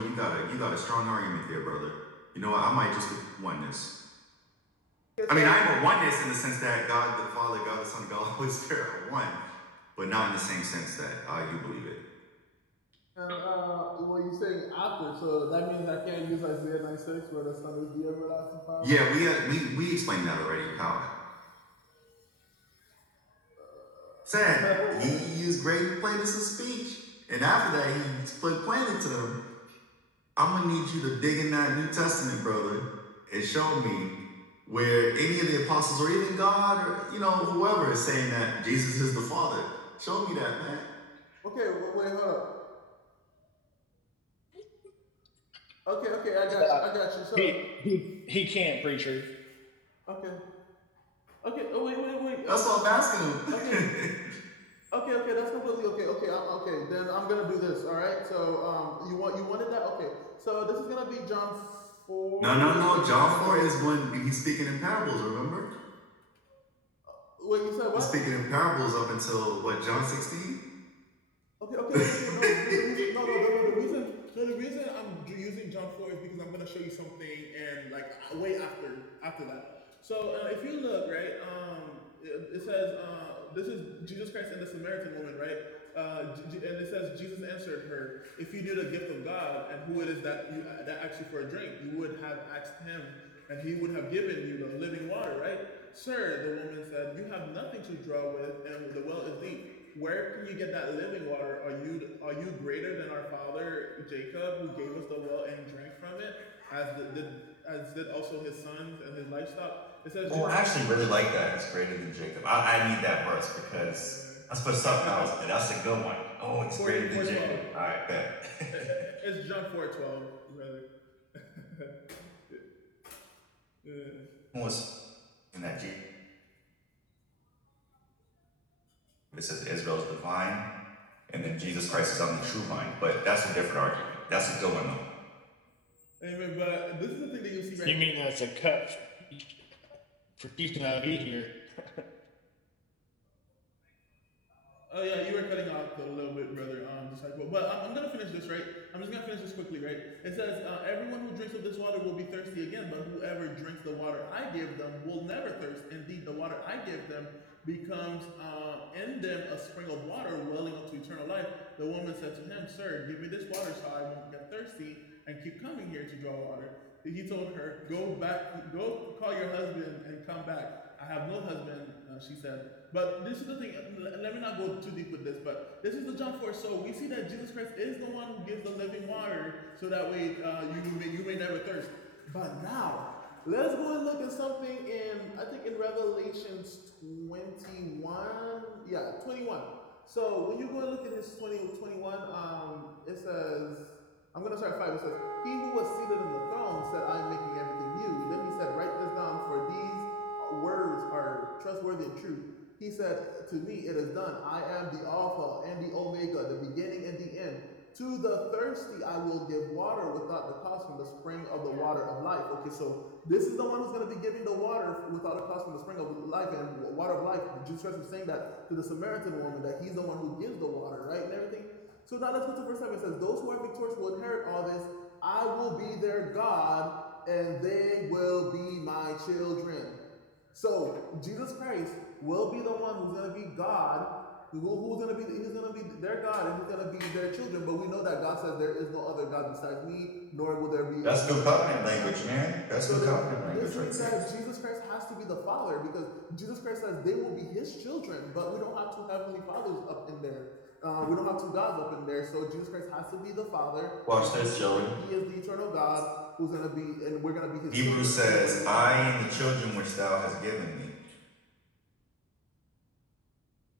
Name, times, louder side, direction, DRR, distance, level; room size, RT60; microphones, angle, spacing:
voice 1, 0.0-1.9 2.3-3.9 5.3-9.5 10.0-11.9 18.8-21.1 24.3-24.6 24.9-27.0 27.3-29.4 30.4-32.9 33.3-34.1 34.7-39.6 40.0-40.9 52.5-54.4 62.4-65.7 68.0-70.6 71.9-74.0 110.3-114.1 114.5-118.7 124.5-124.8 125.5-126.0 129.3-130.6 131.3-135.0 241.0-244.1 254.1-254.9 257.7-260.9, equal, 10° right, -4 dB, 0.8 m, -29 dB
voice 2, 5.2-5.7 13.2-19.0 23.6-25.2 41.4-42.5 45.9-47.5 50.1-50.4 51.3-52.6 53.5-53.8 54.9-60.1 60.5-61.6 62.1-63.8 67.1-68.1 70.1-70.3 71.6-74.1 74.3-79.6 80.0-95.6 95.9-109.8 110.0-110.7 113.7-114.4 114.7-115.4 116.8-117.6 118.7-120.8 121.3-122.6 123.0-123.2 123.8-124.3 131.9-132.2 134.3-134.5 136.2-138.0 144.9-148.7 148.9-157.3 157.6-161.5 161.8-165.0 165.3-166.7 167.0-170.7 171.0-172.6 172.9-186.8 187.0-189.6 190.1-193.8 194.3-195.2 195.4-200.0 200.4-202.4 202.8-207.6 208.0-213.0 213.2-218.4 218.7-221.7 222.1-224.8 225.2-226.9 227.3-230.1 230.6-231.9 232.2-234.1 234.5-242.4 242.9-250.4 250.8-256.1 256.4-258.9 259.2-259.5, left 2 dB, 45° left, 3 dB, 0.7 m, -35 dB
voice 3, 48.3-49.3 137.9-139.0 139.3-139.5 140.4-141.5 141.8-141.9, left 4 dB, 25° left, 7 dB, 0.3 m, -30 dB
Wind instrument woodwind instrument, 195.1-201.7, right 1 dB, 65° right, 1.0 m, -37 dB
9.6 x 4.8 x 3.0 m, 1.4 s
head